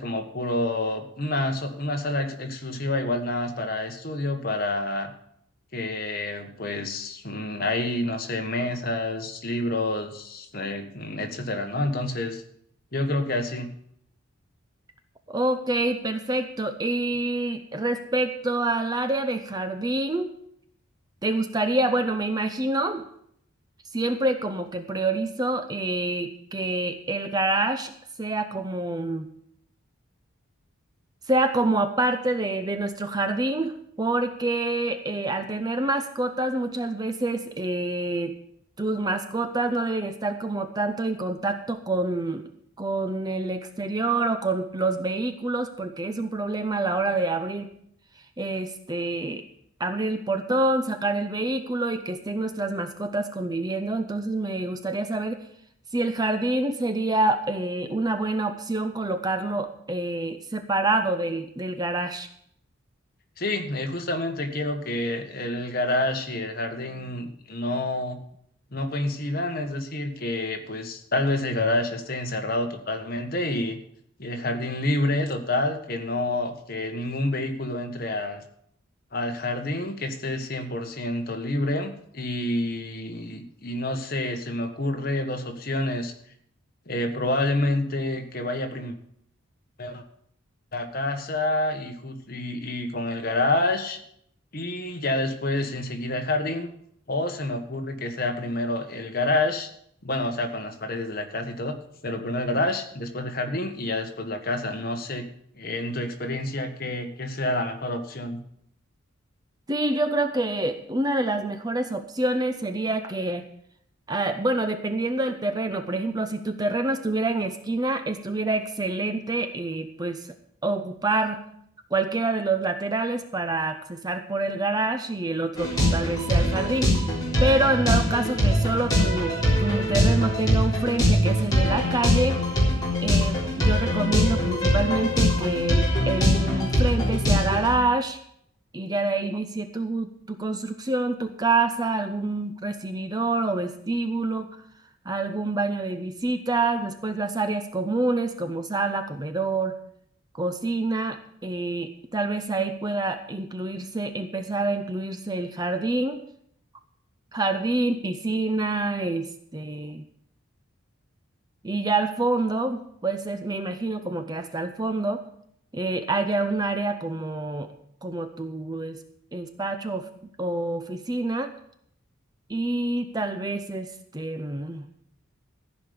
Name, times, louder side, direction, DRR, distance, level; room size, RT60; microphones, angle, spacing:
voice 1, 0.0-5.1 5.7-12.4 12.9-13.7 63.4-68.2 68.7-73.8 74.2-78.4 79.1-86.1 86.9-88.9 89.8-90.0 90.7-94.0 94.5-96.7 97.1-99.7 100.0-101.8 102.0-105.3 105.6-108.4, left 1 dB, 45° left, 5 dB, 1.5 m, -28 dB
voice 2, 15.3-20.3 21.2-23.0 23.9-27.9 28.2-29.3 31.3-33.7 34.0-38.3 38.8-42.4 42.8-47.7 48.4-49.4 49.8-55.4 55.9-62.3 109.7-113.4 114.1-120.3 120.6-121.4 121.9-126.9 127.4-132.4 133.0-138.2 138.7-144.5 145.1-149.7 150.3-156.2 157.3-160.0 161.6-165.2 165.7-167.7 168.0-169.0 169.3-170.1 170.4-171.5 172.5-174.9, right 2 dB, 20° right, 8 dB, 0.7 m, -27 dB
Tecno pop base and guitar, 125.6-137.8, equal, 20° left, 3.8 m, -22 dB
14.5 x 5.2 x 9.6 m, 0.68 s
head